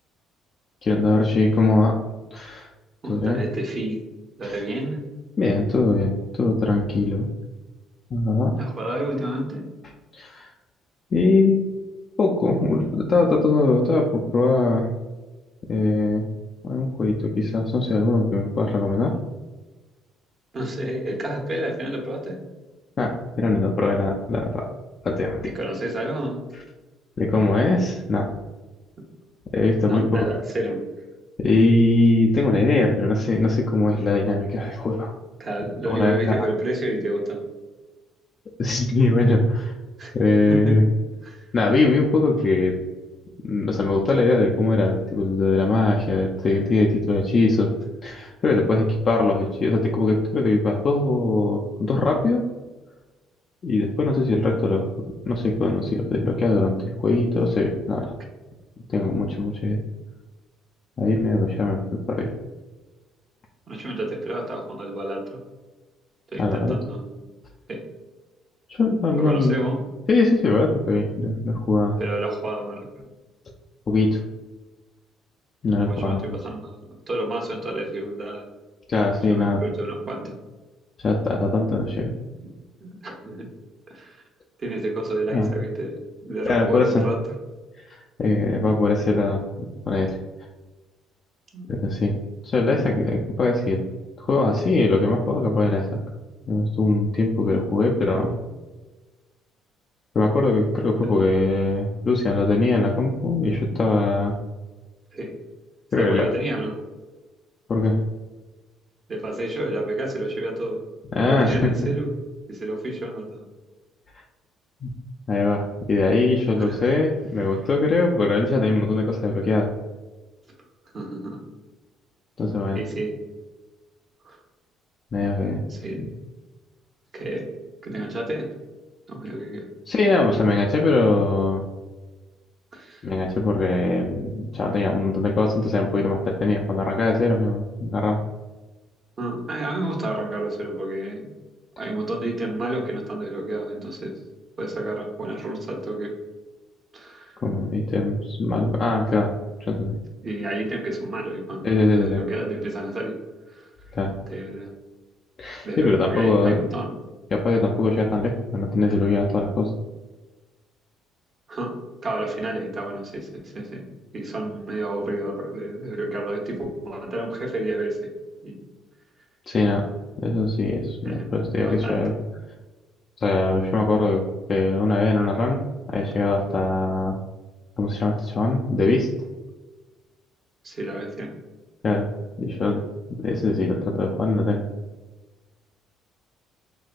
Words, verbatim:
¿Qué onda, Archie? ¿Cómo va? ¿Todo ¿Cómo estás bien? este fin? ¿Estás bien? Bien, todo bien, todo tranquilo. Ajá. ¿Has jugado algo últimamente? Y poco, bueno, estaba tratando, estaba por probar eh, algún jueguito quizás, no sé, alguno que me puedas recomendar. No sé, ¿el Cascabel al final lo probaste? Ah, pero no probé la, la, la, la temática. ¿Conoces algo? ¿De cómo es? No, he visto muy No, nada, poco. cero. Y tengo una idea, pero no sé, no sé cómo es la dinámica del juego. Cada- Lo Como único que la, viste fue el la- precio y te gustó. Sí, bueno. Eh, Nada, vi, vi un poco que, mm, o sea, me gustó la idea de cómo era, tipo, lo de la magia, de que tiene título de hechizo. Creo que te puedes equipar los hechizos, te, como que creo que te equipas dos, dos rápido y después no sé si el resto, lo, no sé cuándo, si los desbloqueas durante el jueguito, no sé, nada, no tengo mucho, mucho idea. Ahí me, ya me preparé. No, yo mientras te esperaba estaba jugando al Balatro. Estoy A la vez. intentando. Sí. Yo no, ¿Lo conocés no- vos? sí, sí, sí, ¿verdad? Porque lo, lo he jugado Pero lo has jugado, bueno. un poquito, no lo he Pues yo me estoy jugado. pasando todos los mazos en todas las dificultades. Claro, sí, Ya me nada, descubierto unos cuantos. ya hasta, hasta tanto no llego. Tiene ese coso del Isaac, No. ¿viste? De Claro, por rejugar un eso. rato. Eh, va por ese lado, por ahí. Pero sí. Yo la esa que capaz que sí. Juegos así, lo que más juego capaz era esa. Estuvo un tiempo que lo jugué, pero pero me acuerdo que creo que fue porque Lucian lo tenía en la compu y yo estaba. Sí. Creo ¿Sabes que por qué lo la. tenía o no? ¿Por qué? Le pasé yo el A P K, se lo llevé a todo. Lo Ah, tenía en el celu y se lo fui llevando a todo. ahí va. Y de ahí yo lo usé, me gustó creo, pero él ya tenía un montón de cosas desbloqueadas. Entonces Y bueno, sí, medio que. sí. ¿Qué? ¿Que te enganchaste? No, creo que... que- Sí, no, o sea, me enganché, pero. Me enganché porque ya tenía un montón de cosas, entonces era un poquito más entretenido. Cuando arrancaba de cero, me agarraba. Ah, a a mí me gusta arrancar de cero porque hay un montón de ítems malos que no están desbloqueados, entonces puedes sacar buenas runes al toque. Como ítems mal. Ah, claro, ya entendí. Y hay ítems que son malos y cuando los Eh, desbloqueas te empiezan a salir. claro. Te- Sí, pero Porque hay, hay un tampoco. montón. Capaz que tampoco llegas tan lejos, pero no tenés desbloqueadas todas las cosas. Ajá. Claro, los finales está bueno, sí, sí, sí, sí. Y son medio aburridos de de desbloquearlo. Es tipo matar a un jefe diez veces. Y Sí, no, eso sí es una eh, frustración que bastante. yo. O sea, yo me acuerdo que una vez en una run había llegado hasta. ¿Cómo se llama este chabón? The Beast. Sí, la bestia. Claro, y yo ese sí lo trato de jugar, no tengo.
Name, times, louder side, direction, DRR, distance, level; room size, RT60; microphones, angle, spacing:
voice 1, 0.8-2.0 2.3-2.7 3.1-3.4 4.4-4.6 5.4-7.3 8.1-8.6 10.1-10.5 11.1-11.7 12.2-14.9 15.7-16.3 16.6-19.1 23.0-24.7 25.0-25.5 27.2-28.3 29.5-30.3 31.4-35.1 35.9-36.5 38.6-39.7 40.1-40.8 41.5-42.8 43.4-47.7 48.0-52.4 53.6-54.9 55.3-58.1 58.9-59.8 61.0-62.3 66.4-66.8 68.7-69.6 70.1-72.0 73.9-74.2 75.6-76.3 78.9-79.6 81.0-82.1 85.3-85.5 86.4-87.0 87.9-90.2 91.7-92.1 92.4-93.9 94.2-96.0 96.5-98.4 100.1-104.4 105.9-106.3 107.7-108.0 111.1-111.7 114.8-114.9 115.3-119.7 122.4-122.8 125.1-125.6 129.9-131.6 133.0-138.2 147.4-149.3 149.7-150.0 151.6-152.2 153.9-154.1 155.4-156.6 157.3-159.7 169.5-169.8 170.2-172.1 173.2-177.2 177.8-179.1 181.8-182.1 182.4-182.8 183.1-184.6, left 2 dB, 45° left, 0 dB, 0.4 m, -21 dB
voice 2, 3.0-4.0 4.4-5.1 8.6-9.7 20.5-22.4 25.4-26.4 29.8-30.8 35.4-37.4 40.0-40.1 40.5-40.8 41.2-41.4 63.7-65.4 66.3-67.0 67.7-67.8 69.2-69.9 72.0-73.1 75.8-76.8 77.1-78.5 79.3-80.3 82.8-83.5 83.9-84.2 84.6-87.2 91.5-91.7 101.0-101.2 105.1-105.3 106.0-106.8 109.1-110.9 111.2-112.1 112.5-113.4 116.6-116.8 120.9-121.4 122.7-123.2 124.2-124.4 125.7-126.0 127.1-127.5 127.8-128.5 129.1-129.7 132.7-133.1 139.2-141.3 141.8-144.1 144.6-146.1 146.9-147.4 150.2-153.2 153.5-153.7 154.3-154.7 155.6-156.9 161.5-161.7 162.0-163.8 164.1-168.0 168.4-168.6 171.0-172.0 180.6-181.3, right 1 dB, 40° right, 0 dB, 0.9 m, -30 dB
4.0 x 2.2 x 2.5 m, 1.2 s
supercardioid pair, 70°, 0 cm